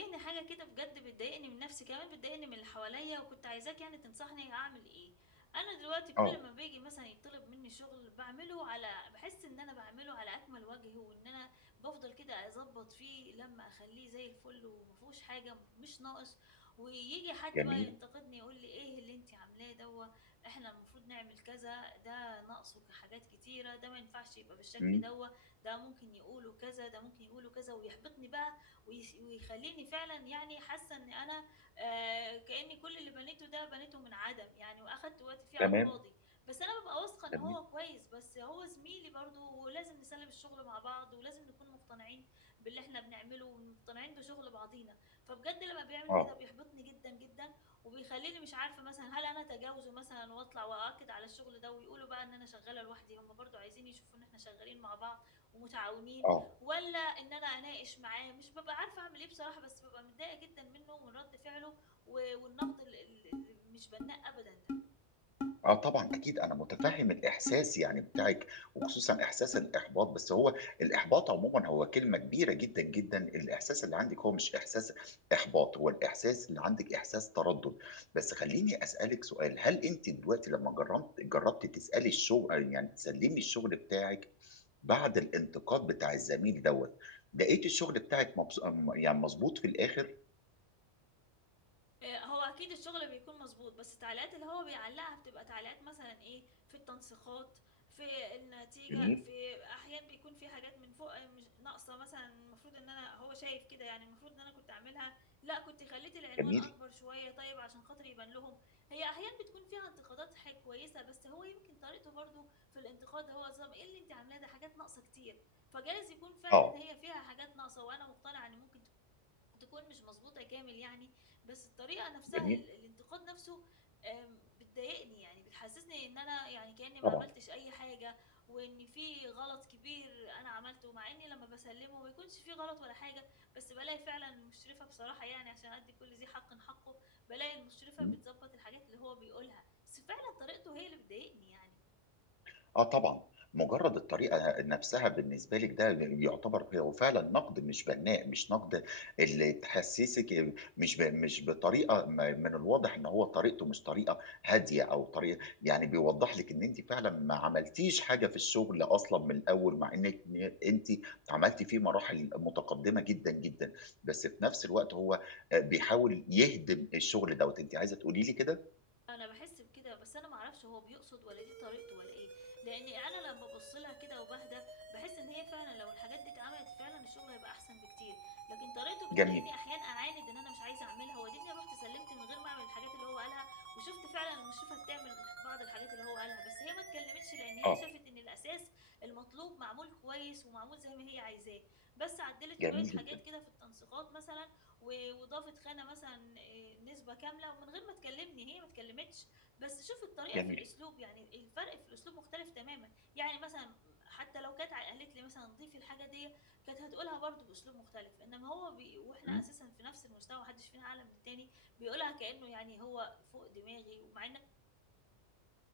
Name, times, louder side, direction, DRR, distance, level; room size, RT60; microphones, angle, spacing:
voice 1, 0.0-36.0 36.5-56.3 56.6-64.6 92.0-115.3 115.7-118.8 119.5-136.7 137.0-141.8 169.1-214.4, left 3 dB, 60° left, 8 dB, 2.2 m, -49 dB
voice 2, 17.6-17.9 24.8-25.0 35.6-35.9 37.4-37.5 46.1-46.3 56.2-56.4 65.6-90.1 98.9-99.2 106.4-106.7 116.5-116.7 122.3-122.6 127.0-127.3 138.0-138.2 142.7-143.2 143.5-168.6 179.1-179.4 187.6-187.8 192.6-193.0 200.3-200.6 209.3-209.4, left 4 dB, 40° left, 13 dB, 0.8 m, -33 dB
sound 1, 62.6-62.8 63.3-63.4 64.0-64.1 64.7-64.8 65.4-65.6 66.1-66.2 66.8-66.9 67.5-67.6 68.1-68.3 68.8-68.9 69.5-69.6, left 2 dB, 85° left, 2.2 m, -40 dB
beam square, 171.3-187.9, right 4 dB, 80° right, 1.9 m, -50 dB
13.5 x 6.2 x 9.4 m, 0.41 s
omnidirectional pair, 1.2 m